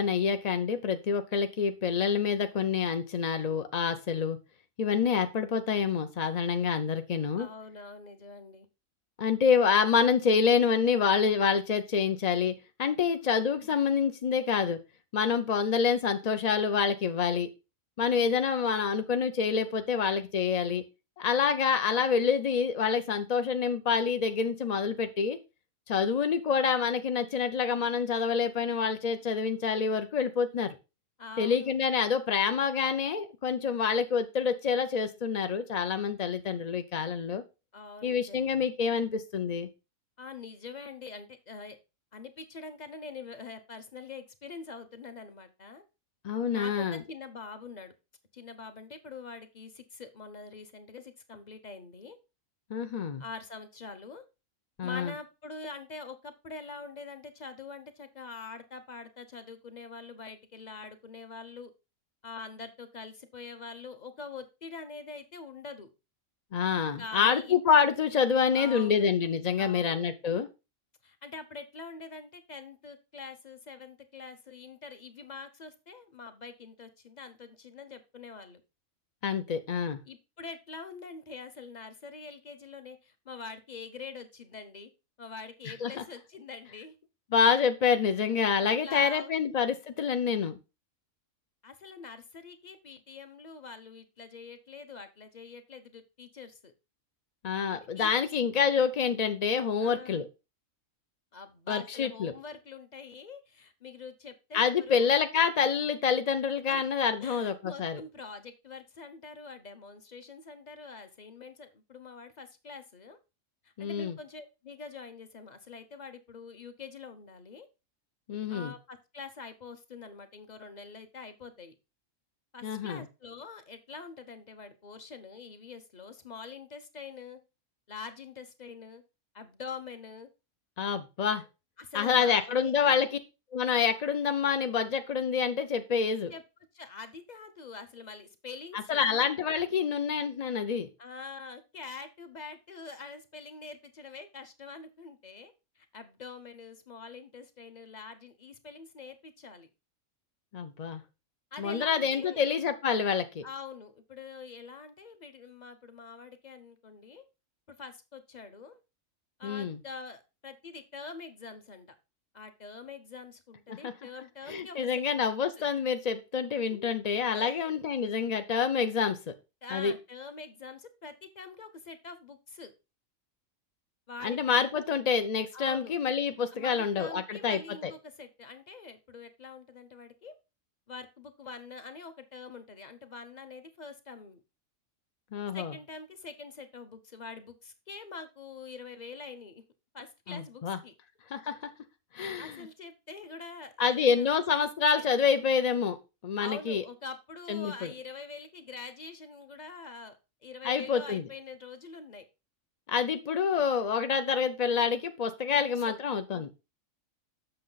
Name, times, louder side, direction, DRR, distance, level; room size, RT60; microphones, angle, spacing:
voice 1, 0.0-4.4 4.8-7.5 9.2-14.8 15.1-17.5 18.0-20.8 21.2-25.4 25.9-30.8 31.4-37.4 38.0-39.7 46.2-47.0 52.7-53.2 54.8-55.1 66.5-70.5 79.2-80.0 85.7-86.0 87.3-90.6 97.4-100.3 101.7-102.3 104.5-108.0 113.8-114.2 118.3-118.7 122.6-123.0 130.8-131.4 131.9-133.1 133.5-136.3 138.7-140.9 150.5-151.0 151.6-153.4 159.4-159.8 163.7-163.9 164.5-169.3 169.7-169.9 174.2-177.9 185.3-185.7 190.3-190.8 191.3-191.6 192.1-192.7 193.8-196.0 196.2-196.8 197.5-197.9 200.6-201.2 202.9-206.5, left 6 dB, 55° left, 9 dB, 0.4 m, -27 dB
voice 2, 7.4-8.7 31.2-31.7 37.7-38.5 40.2-41.8 42.1-45.8 46.5-47.9 48.3-52.2 53.2-54.2 54.8-61.7 62.2-65.9 67.0-67.6 68.5-69.1 69.6-70.1 71.0-78.6 80.0-84.9 85.2-86.9 88.8-89.6 91.6-96.7 97.7-98.3 99.8-100.3 101.3-105.1 106.7-106.9 107.2-113.2 113.6-117.7 118.5-121.7 122.5-127.4 127.9-129.0 129.3-130.3 131.8-132.9 136.3-136.4 136.7-139.0 141.0-149.7 151.5-152.5 153.4-157.2 157.8-158.8 159.4-161.9 162.3-165.0 165.6-165.7 166.7-166.9 167.3-167.7 169.6-172.7 174.1-174.6 175.5-176.0 176.5-180.3 180.9-184.4 185.5-189.6 189.9-190.9 192.2-194.3 196.4-200.2 200.4-202.2 205.4-206.0 206.3-206.5, left 4 dB, 35° left, 9 dB, 0.9 m, -45 dB
7.8 x 6.4 x 3.9 m, 0.28 s
omnidirectional pair, 1.4 m